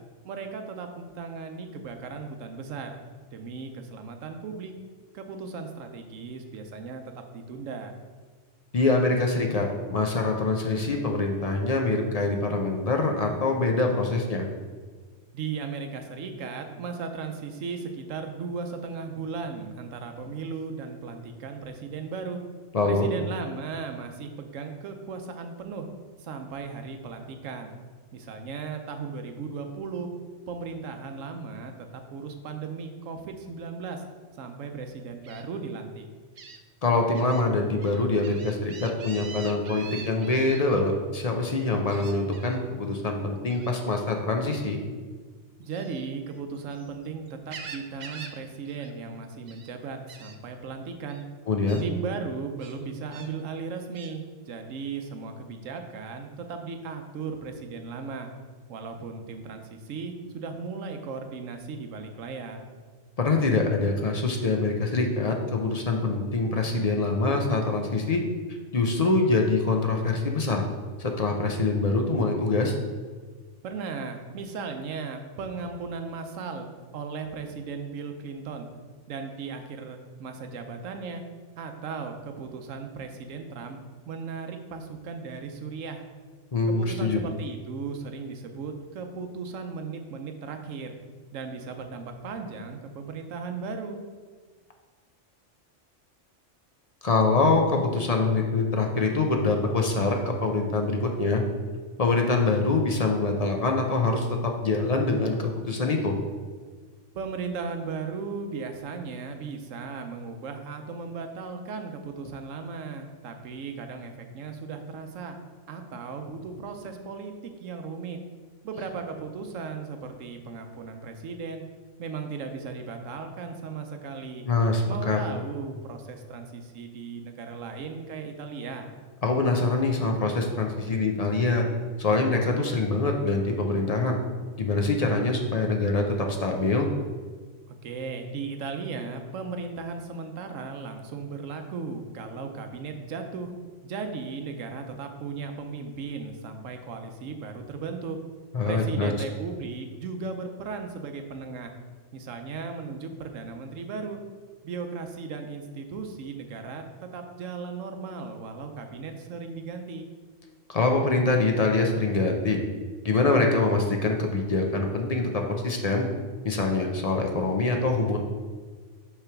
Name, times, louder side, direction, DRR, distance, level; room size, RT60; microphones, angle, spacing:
voice 1, 0.2-3.0 3.3-4.7 5.1-7.9 15.3-22.4 22.8-25.9 26.2-27.7 28.1-30.1 30.5-34.0 34.4-36.0 45.6-51.2 51.8-58.3 58.7-62.7 73.6-76.7 76.9-78.7 79.1-81.2 81.6-83.8 84.1-86.0 86.7-90.9 91.3-94.0 107.1-115.4 115.7-118.2 118.6-121.6 122.0-124.4 124.9-128.9 137.8-143.5 143.8-148.2 148.6-151.7 152.1-154.2 154.6-160.1, right 5 dB, 90° right, 6 dB, 1.1 m, -36 dB
voice 2, 8.7-14.5 22.7-23.1 36.8-44.8 51.5-51.8 63.2-68.2 68.7-70.6 71.0-72.7 86.5-87.2 97.0-101.4 102.0-106.2 124.5-125.2 129.2-131.6 132.0-134.2 134.6-136.9 148.5-149.1 160.7-162.6 163.0-166.1 166.4-168.2, left 3 dB, 45° left, 2 dB, 0.5 m, -24 dB
Gull seagull, 35.2-35.4 36.3-36.6 37.1-37.4 37.8-40.6 41.9-42.6 43.5-43.8 45.6-46.9 47.3-48.4 48.6-48.9 49.2-49.7 50.1-50.3 51.1-51.2 51.7-51.8 52.6-53.3 53.9-54.1, right 6 dB, 65° right, 0.4 m, -44 dB
5.9 x 3.3 x 5.8 m, 1.5 s
omnidirectional pair, 1.3 m